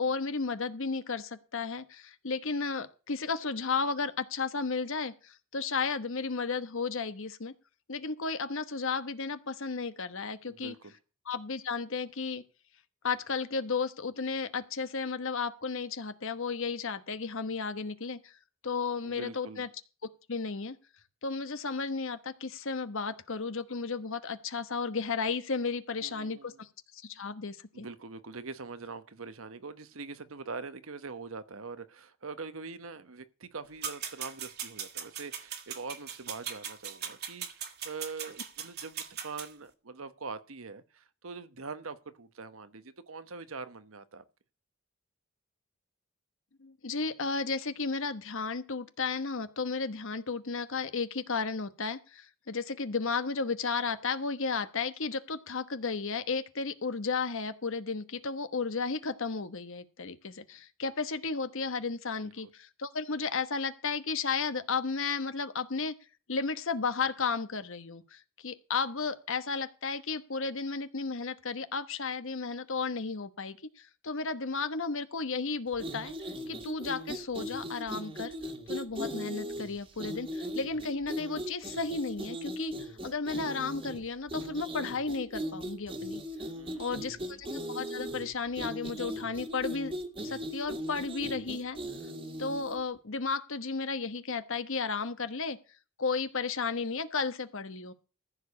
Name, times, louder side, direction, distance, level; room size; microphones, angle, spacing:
voice 1, 0.0-7.5 7.9-10.7 11.3-12.4 13.0-18.3 18.6-19.7 20.3-20.8 21.2-26.7 26.9-27.9 46.6-65.9 66.3-76.1 76.5-78.3 78.7-82.7 83.0-86.2 86.8-89.9 90.2-91.8 92.4-95.6 96.0-97.9, left 4 dB, 65° left, 1.1 m, -33 dB
voice 2, 10.5-10.9 19.0-19.7 26.0-26.6 27.7-44.2 62.2-62.5 86.5-87.4, right 4 dB, 70° right, 1.1 m, -43 dB
sound 1, 33.8-39.5, right 8 dB, 50° right, 1.9 m, -39 dB
sound 2, 75.7-92.8, equal, 25° right, 1.8 m, -39 dB
14.5 x 4.9 x 8.3 m
head